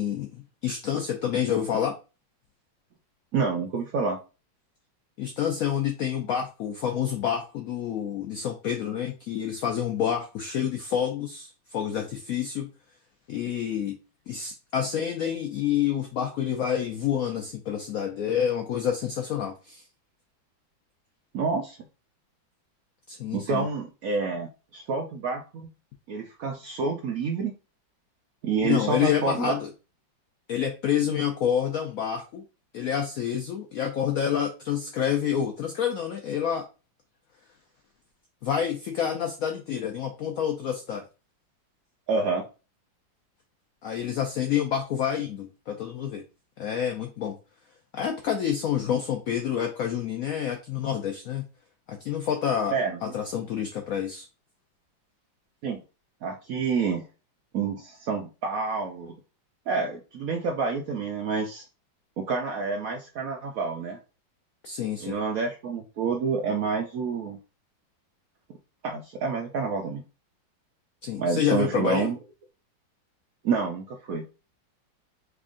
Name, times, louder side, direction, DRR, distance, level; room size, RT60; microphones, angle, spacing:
voice 1, 0.0-1.9 5.2-12.7 13.3-14.0 14.3-19.8 23.1-23.7 28.6-29.7 30.5-32.4 32.7-36.6 38.4-41.0 43.8-46.2 46.6-47.4 47.9-51.4 51.9-52.7 53.0-54.2 64.6-65.2 71.0-72.1, left 9 dB, 90° left, 4 dB, 0.7 m, -28 dB
voice 2, 3.3-4.2 21.3-21.8 23.3-25.7 26.1-27.5 28.4-29.6 42.1-42.5 52.7-53.0 55.6-55.8 56.2-57.1 57.5-59.2 59.7-61.6 62.2-64.0 65.0-67.4 68.8-70.0 71.2-72.2 73.4-74.2, right 4 dB, 70° right, 2 dB, 0.8 m, -28 dB
3.6 x 3.5 x 2.5 m, 0.30 s
omnidirectional pair, 2.1 m